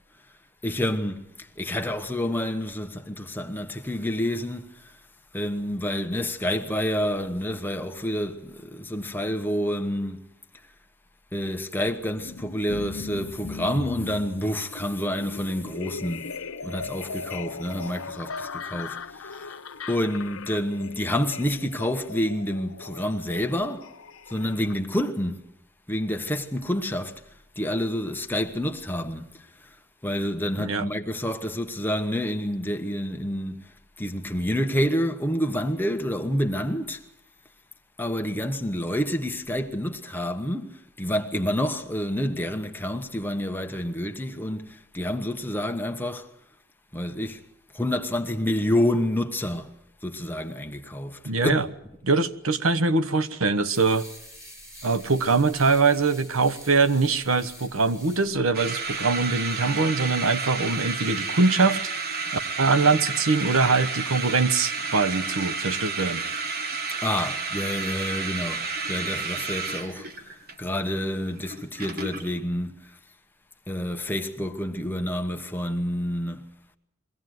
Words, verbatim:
Ich, ähm, ich hatte auch sogar mal einen interessanten Artikel gelesen, ähm, weil ne, Skype war ja, ne, das war ja auch wieder so ein Fall, wo ähm, äh, Skype, ganz populäres äh, Programm, und dann buff, kam so eine von den Großen und hat es aufgekauft, ne, Microsoft hat es gekauft. Und ähm, die haben es nicht gekauft wegen dem Programm selber, sondern wegen den Kunden, wegen der festen Kundschaft, die alle so Skype benutzt haben. Weil dann hat ja. Microsoft das sozusagen ne, in, der, in, in diesen Communicator umgewandelt oder umbenannt. Aber die ganzen Leute, die Skype benutzt haben, die waren immer noch, äh, ne, deren Accounts, die waren ja weiterhin gültig, und die haben sozusagen einfach, weiß ich, hundertzwanzig Millionen Nutzer sozusagen eingekauft. Ja, ja, ja das, das kann ich mir gut vorstellen, dass äh, äh, Programme teilweise gekauft werden, nicht weil das Programm gut ist oder weil sie das Programm unbedingt haben wollen, sondern einfach um entweder die Kundschaft äh, an Land zu ziehen oder halt die Konkurrenz quasi zu zerstören. Ah, ja, ja, genau. Ja, das, was ja jetzt auch gerade diskutiert wird wegen äh, Facebook und die Übernahme von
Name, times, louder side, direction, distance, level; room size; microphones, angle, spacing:
voice 1, 0.6-4.9 5.3-10.3 11.3-19.6 19.9-23.9 24.3-25.5 25.9-27.2 27.6-29.8 30.0-33.7 34.0-37.0 38.0-46.3 46.9-47.4 47.7-49.7 50.0-51.7 66.9-70.3 70.6-72.9 73.7-76.5, equal, 10° left, 1.2 m, -28 dB
sound 1, 12.2-24.8, left 4 dB, 85° left, 0.9 m, -38 dB
voice 2, 30.6-30.9 51.2-51.7 52.0-54.1 54.8-61.8 62.6-66.2, right 4 dB, 85° right, 1.1 m, -23 dB
sound 2, 53.7-59.1, equal, 15° right, 3.0 m, -47 dB
sound 3, 58.5-72.4, right 4 dB, 45° right, 1.5 m, -31 dB
22.5 x 16.5 x 9.3 m
head